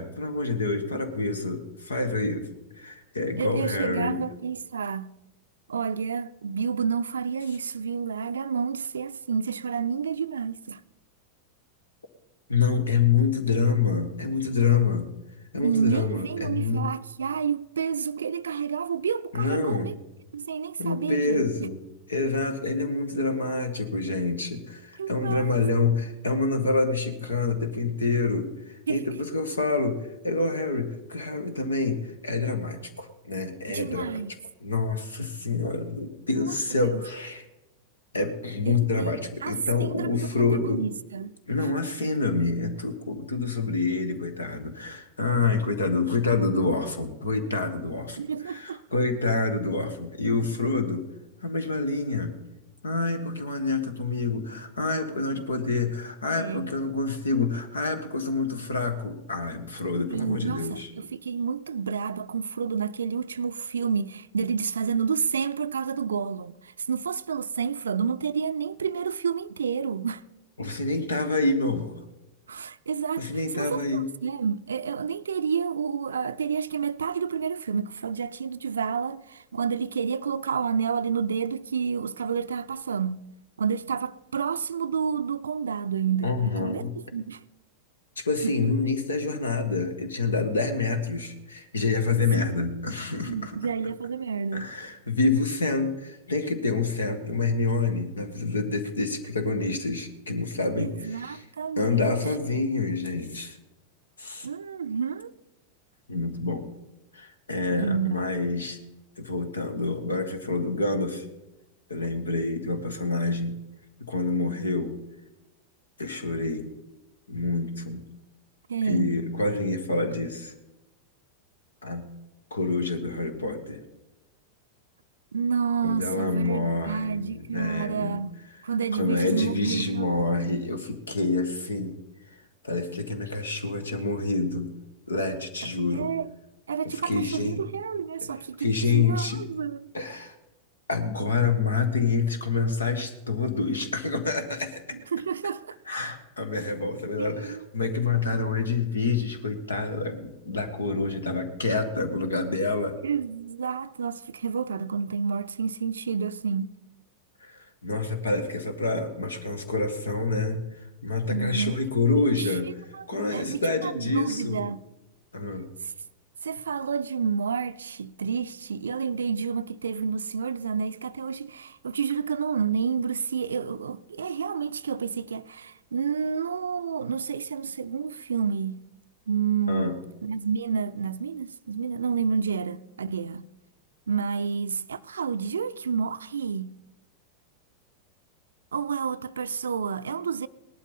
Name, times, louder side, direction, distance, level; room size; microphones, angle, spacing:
voice 1, 0.0-2.5 2.8-4.2 12.5-15.1 15.5-16.9 19.3-19.9 20.8-21.8 22.1-34.2 34.6-37.5 38.1-40.8 41.5-48.2 48.4-51.0 51.4-52.3 52.8-60.9 70.6-72.0 73.2-74.1 86.2-86.9 88.2-93.6 94.5-101.4 101.8-103.6 104.2-104.5 106.1-106.6 107.1-108.8 109.2-111.3 111.9-113.6 114.0-114.9 116.0-116.7 117.3-118.0 118.9-120.5 121.8-122.1 122.5-123.8 125.8-128.2 128.9-132.0 132.6-134.7 135.1-136.1 136.8-137.6 138.2-138.3 138.6-139.4 139.9-140.3 140.9-144.8 145.9-152.9 157.4-160.6 161.0-164.6 165.3-165.7 179.7-179.9, left 3 dB, 75° left, 1.5 m, -27 dB
voice 2, 3.4-5.2 5.7-10.8 15.6-19.9 20.3-21.5 25.0-25.6 28.9-29.1 33.7-34.3 36.8-37.0 38.7-39.5 39.8-41.3 41.6-41.7 48.2-48.8 56.4-56.8 60.1-70.2 72.5-83.3 83.6-86.8 87.1-87.4 88.4-88.7 92.1-92.3 93.2-94.7 100.8-102.1 104.4-105.3 107.7-108.3 118.7-119.2 125.3-128.4 128.6-130.2 135.9-136.3 136.7-139.9 144.9-145.8 147.2-147.6 153.0-156.7 161.3-161.7 162.1-162.5 162.9-164.8 165.8-165.9 166.4-178.8 179.3-179.9 180.2-183.5 184.1-186.8 188.7-190.5, right 6 dB, 70° right, 0.4 m, -29 dB
18.0 x 11.5 x 5.6 m
figure-of-eight pair, 90°, 0 cm